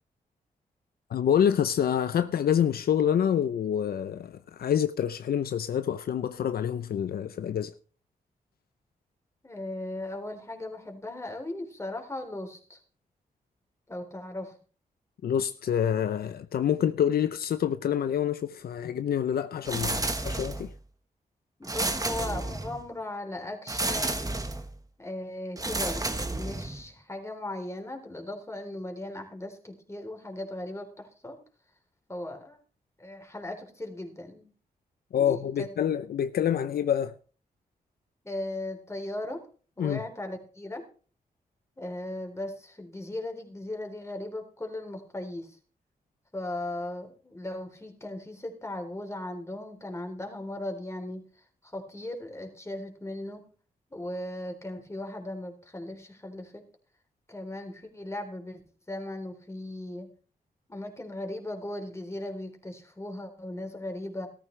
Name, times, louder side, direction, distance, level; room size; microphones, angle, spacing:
voice 1, 1.1-7.7 15.2-20.7 35.1-37.1 39.8-40.0, left 9 dB, 80° left, 0.6 m, -27 dB
voice 2, 9.4-12.8 13.9-14.6 21.6-24.4 25.0-26.1 26.4-31.4 32.1-32.6 33.0-34.5 35.2-35.7 38.2-39.5 39.8-40.8 41.8-45.6 46.3-51.3 51.6-53.5 53.9-56.7 57.3-58.6 58.9-60.1 60.7-64.3, left 1 dB, 20° left, 3.6 m, -37 dB
sound 1, 19.6-20.8 21.6-22.9 23.7-24.7 25.6-26.9, right 2 dB, 20° right, 1.5 m, -31 dB
14.0 x 13.5 x 3.3 m
cardioid pair, 75°, 16 cm